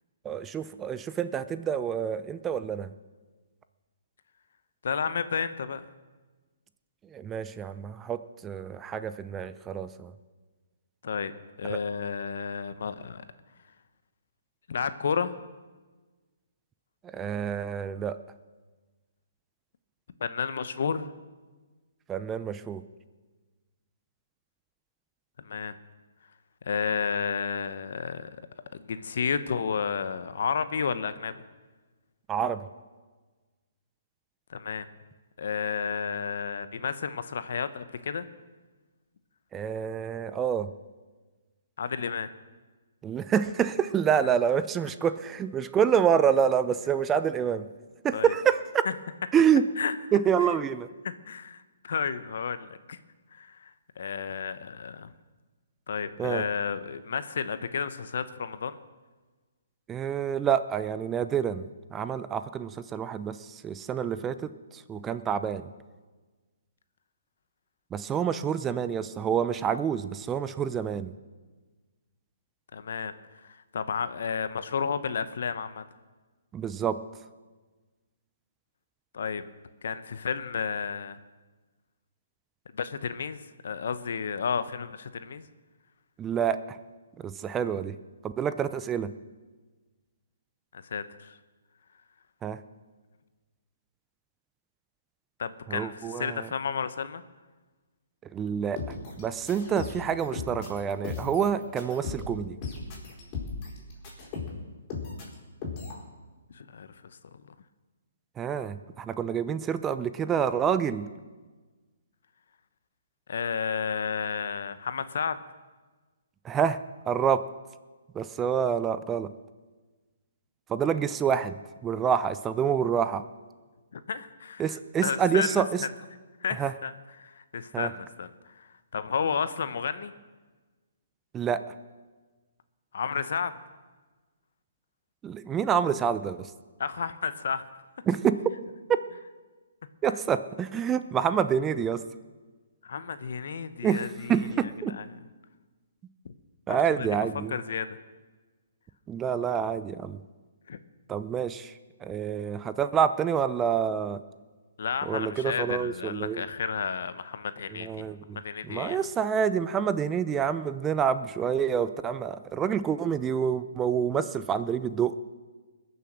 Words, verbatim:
آه، شوف شوف انت هتبدأ و... انت ولا انا؟ لا لا يا عم، ابدأ انت بقى. ماشي يا عم، هحط آه، حاجة في دماغي خلاص اهو. طيب انا آه... ما... لاعب كورة. آه لا. فنان مشهور. فنان مشهور. تمام. آه... جنسيته آه، عربي ولا أجنبي؟ عربي. تمام. آه... بيمثل مسرحيات قبل كده؟ اه آه. عادل إمام. لا لا لا، مش مش كل مش كل مرة، لا لا، بس مش عادل إمام. طيب. يلا بينا. طيب هقول لك. آه... طيب اه آه... مثل قبل كده مسلسلات في رمضان؟ آه، لا يعني نادرا، عمل اعتقد مسلسل واحد بس السنة اللي فاتت وكان تعبان. بس هو مشهور زمان يا اسطى، هو مش عجوز بس هو مشهور زمان. تمام. طبعا آه... مشهور هو بالأفلام عامة. بالظبط. طيب كان في فيلم آه، الباشا تلميذ، آه، قصدي اه فيلم الباشا تلميذ. لا بس حلوة دي، فاضل لك ثلاث أسئلة. يا ساتر. ها. طب كان في هو سلسلة أفلام عمر وسلمى؟ لا، بس انت في حاجة مشتركة، يعني هو كان ممثل كوميدي. مش عارف يا اسطى والله. ها، احنا كنا جايبين سيرته قبل كده راجل. آه، محمد سعد. ها قربت، بس هو لا غلط. فاضلك جس واحد، بالراحة استخدمه بالراحة. اس... طب اسأل استنى يسا اس... استنى. ها. استنى استنى ها. استنى. طب هو أصلا مغني؟ لا. عمرو سعد. مين عمرو سعد ده بس؟ أخو أحمد سعد. يا اسطى، محمد هنيدي يا اسطى. محمد هنيدي يا ديني يا جدعان. عادي خلاني عادي. بفكر زيادة. لا لا عادي يا عم. طب ماشي، اه هتلعب تاني ولا لا يا عم، أنا ولا مش كده قادر، خلاص قال ولا لك ايه؟ آخرها محمد هنيدي، عادي. محمد هنيدي ما إيه؟ يس عادي، محمد هنيدي يا عم، بنلعب شوية وبتاع، الراجل كوميدي وممثل في عندليب الدق.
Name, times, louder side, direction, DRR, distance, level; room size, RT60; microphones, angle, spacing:
voice 1, 0.2-2.9 7.0-10.1 11.6-11.8 17.0-18.2 22.1-22.8 32.3-32.6 39.5-40.7 43.0-47.7 48.0-48.9 49.3-49.6 50.1-50.9 56.2-56.5 59.9-61.7 61.9-65.7 67.9-71.1 76.5-77.0 86.2-86.8 87.2-88.0 88.2-89.1 92.4-92.6 95.7-96.5 98.2-102.6 108.4-111.1 116.4-116.8 117.1-117.4 118.1-119.3 120.7-123.2 124.6-125.9 126.5-126.7 127.7-127.9 131.3-131.6 135.2-136.5 138.1-138.4 138.9-139.0 140.0-142.0 143.8-144.0 144.3-145.0 146.7-147.6 149.1-150.2 151.1-154.2 155.0-156.4 157.7-165.2, right 8 dB, 15° right, 12 dB, 0.6 m, -27 dB
voice 2, 4.8-5.9 11.0-13.2 14.7-15.4 20.2-21.1 25.4-25.7 26.6-28.4 28.7-31.4 34.5-34.8 35.4-38.3 41.8-42.3 48.1-48.3 49.8-49.9 51.0-53.0 53.3-55.1 55.9-58.8 64.9-65.0 72.7-73.1 73.4-75.8 79.1-79.4 79.8-81.2 82.7-85.4 90.7-91.4 95.4-97.2 106.5-106.9 113.3-115.4 123.9-124.7 125.0-125.5 126.4-126.9 127.2-130.1 132.9-133.6 136.8-137.6 142.8-144.4 145.0-145.1 146.2-146.3 146.7-147.1 147.5-148.0 150.7-150.8 154.8-158.1 158.3-159.0, left 6 dB, 65° left, 12 dB, 0.9 m, -32 dB
sound 1, 98.8-104.6 104.9-105.3 105.6-106.0, left 4 dB, 30° left, 4.6 m, -37 dB
21.0 x 7.0 x 6.4 m, 1.3 s
hypercardioid pair, 140°, 0 cm